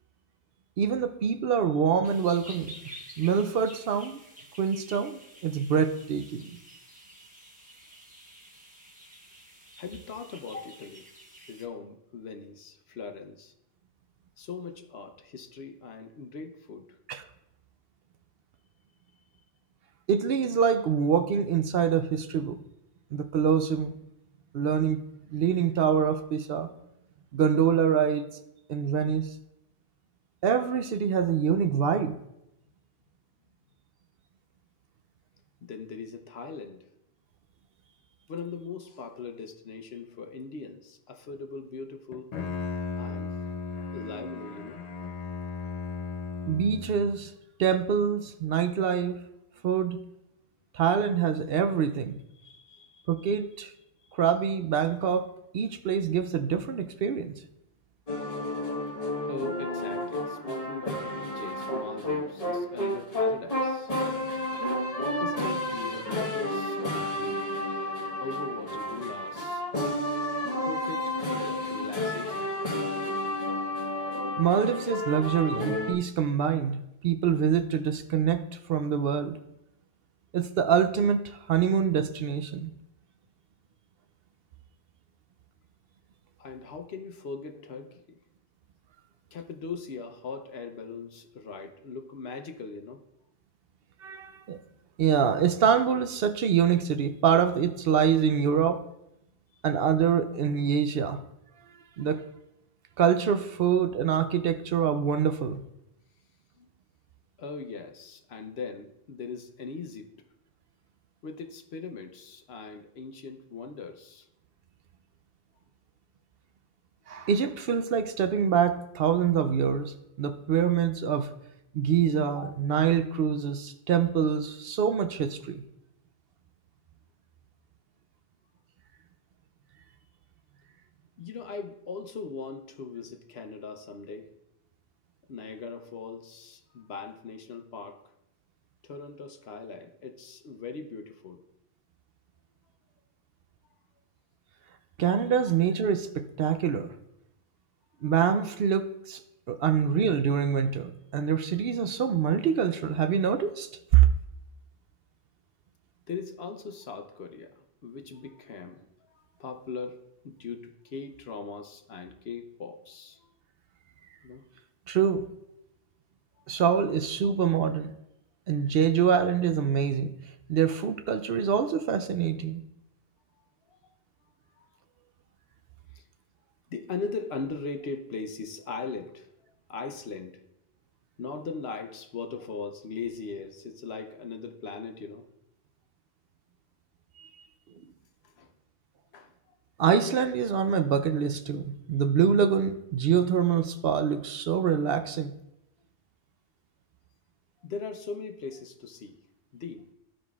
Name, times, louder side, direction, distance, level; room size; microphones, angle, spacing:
voice 1, 0.8-2.7 3.2-4.2 4.6-6.6 17.1-17.2 20.1-22.6 23.1-23.9 24.5-25.0 25.3-26.7 27.3-28.3 28.7-29.3 30.4-32.2 46.5-47.3 47.6-49.2 49.6-50.0 50.7-52.2 53.1-53.7 54.1-55.3 55.5-57.4 74.4-78.4 78.7-79.4 80.3-82.7 94.0-94.6 95.0-98.8 99.6-101.2 102.0-102.2 103.0-105.6 117.1-121.3 121.7-125.6 145.0-146.9 148.0-149.2 149.5-154.1 164.9-165.3 166.5-167.9 168.5-170.1 170.5-172.6 187.2-187.3 189.8-195.3, right 8 dB, 65° right, 0.7 m, -25 dB
sound 1, 2.0-11.6, equal, 10° right, 0.9 m, -50 dB
voice 2, 9.8-11.1 11.5-13.5 14.4-17.0 35.6-36.9 38.3-42.3 42.9-43.4 43.9-44.8 52.4-53.3 54.0-54.1 59.3-63.9 65.2-67.3 68.2-69.6 70.6-72.5 86.4-88.2 89.3-93.0 106.6-106.7 107.4-110.1 111.2-114.3 122.4-122.5 131.2-134.3 135.3-138.0 138.8-141.4 156.1-160.0 160.2-163.3 164.2-164.4 166.5-166.6 173.7-173.8 174.6-174.7 175.9-176.0 176.7-179.3 179.7-180.4 181.2-185.3 188.2-188.5 189.1-189.3 197.6-199.2 199.5-199.9, left 5 dB, 70° left, 1.0 m, -40 dB
Bowed string instrument, 42.1-47.2, left 4 dB, 55° left, 0.4 m, -36 dB
sound 2, 58.1-75.9, left 1 dB, 35° left, 1.2 m, -31 dB
14.0 x 5.0 x 2.4 m
omnidirectional pair, 1.1 m